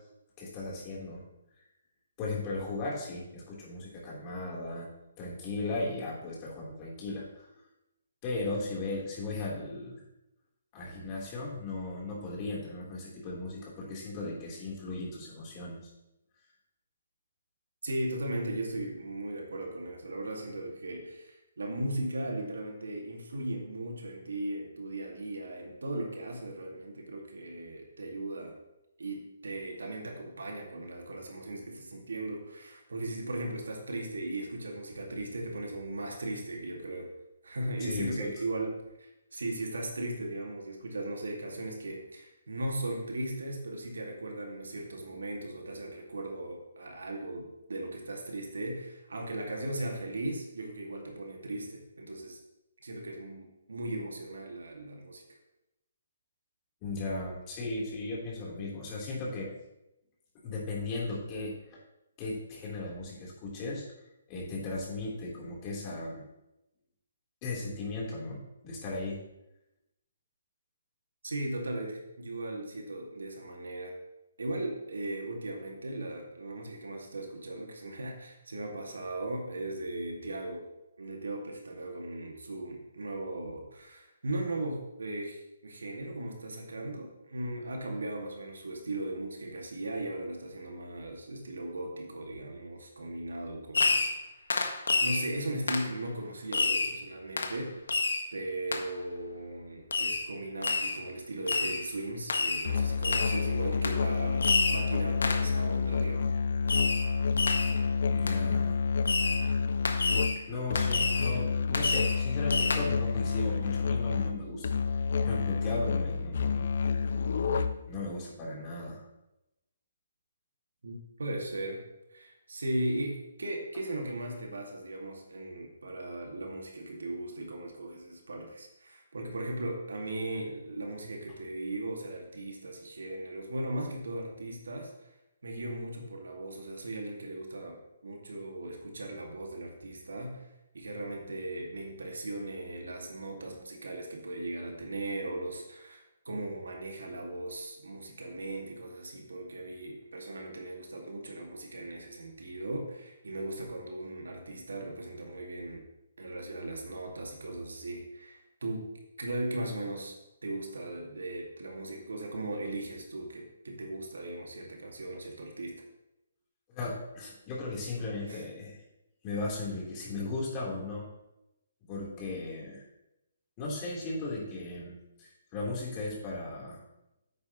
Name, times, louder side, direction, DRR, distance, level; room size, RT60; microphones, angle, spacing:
voice 1, 0.4-1.2 2.2-4.9 5.2-7.6 8.2-10.0 10.7-15.8 37.8-38.3 56.8-59.5 60.4-61.8 62.2-63.8 64.3-66.2 67.4-69.2 108.1-108.8 110.5-114.7 115.3-116.7 117.9-119.0 166.7-168.8 169.2-171.1 171.9-172.8 173.6-176.8, left 2 dB, 30° left, -4 dB, 3.7 m, -36 dB
voice 2, 17.8-28.5 29.0-37.1 37.4-38.7 39.0-52.4 52.8-55.2 71.2-74.0 74.4-80.6 81.0-94.1 95.0-97.8 98.3-106.3 120.8-121.8 122.1-134.9 135.4-140.4 140.7-155.8 156.2-158.9 159.2-160.2 160.4-165.8 168.3-168.4, right 1 dB, 75° right, 1 dB, 2.2 m, -37 dB
Fireworks, 93.7-94.2 94.5-95.3 95.7-95.9 96.5-96.9 97.4-97.6 97.9-98.2 98.7-98.8 99.9-100.3 100.6-101.0 101.5-101.8 102.3-102.7 103.0-103.4 103.8-104.0 104.4-104.8 105.2-105.5 106.7-107.1 107.4-107.8 108.3-108.4 109.0-109.4 109.8-110.4 110.7-111.3 111.7-112.2 112.5-112.8, left 3 dB, 75° left, 1.4 m, -29 dB
Musical instrument, 102.6-118.0, left 5 dB, 55° left, 0.7 m, -29 dB
10.0 x 8.6 x 3.1 m, 0.91 s
figure-of-eight pair, 135°, 0 cm